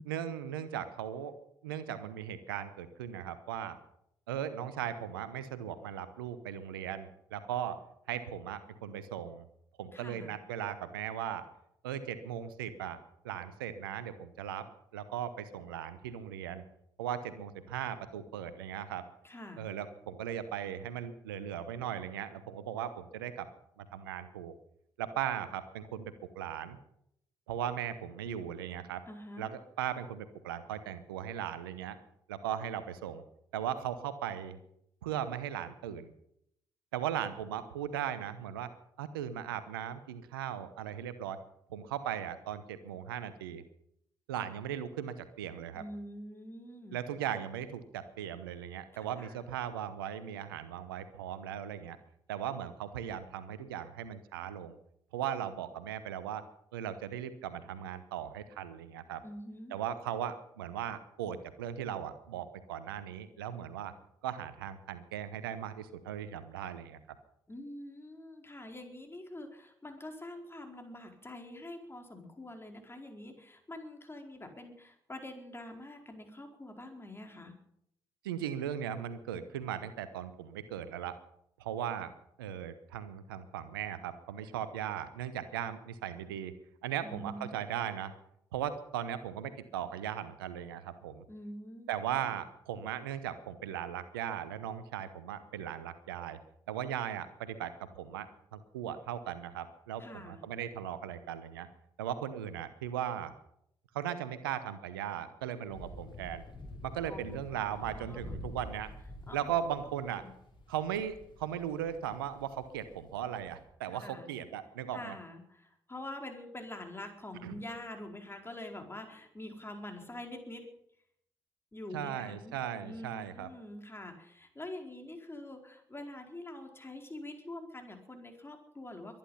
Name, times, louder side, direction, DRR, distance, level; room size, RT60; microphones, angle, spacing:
voice 1, 0.0-1.3 1.6-3.8 4.3-7.8 8.1-9.4 9.8-11.5 11.8-13.0 13.2-16.6 17.0-19.1 19.6-23.5 23.8-24.5 25.0-26.8 27.5-29.0 29.4-32.0 32.3-33.2 33.5-34.6 35.0-36.1 36.9-38.7 39.0-41.4 41.7-43.6 44.3-45.8 46.9-52.0 52.3-54.8 55.1-56.5 56.7-59.2 59.7-63.9 64.2-67.0 78.2-81.2 81.6-82.1 82.4-86.5 86.8-88.1 88.5-91.2 91.9-96.4 96.7-101.7 102.0-103.3 103.9-106.4 106.8-108.9 109.3-110.3 110.7-115.1 117.4-117.5 121.9-123.5, right 10 dB, 85° right, 13 dB, 0.9 m, -38 dB
voice 2, 9.9-10.3 19.2-19.6 29.1-29.5 45.7-47.0 49.2-49.3 59.2-59.8 67.5-77.5 87.0-87.5 91.3-91.9 100.0-100.4 107.1-107.4 107.9-108.4 109.3-109.4 110.2-110.3 113.9-114.3 114.9-120.7 121.7-122.5 122.8-129.2, left 1 dB, 20° left, 4 dB, 4.5 m, -45 dB
sound 1, 105.7-113.6, left 1 dB, 45° left, 6.9 m, -48 dB
23.0 x 10.5 x 5.7 m, 0.74 s
hypercardioid pair, 45°, 12 cm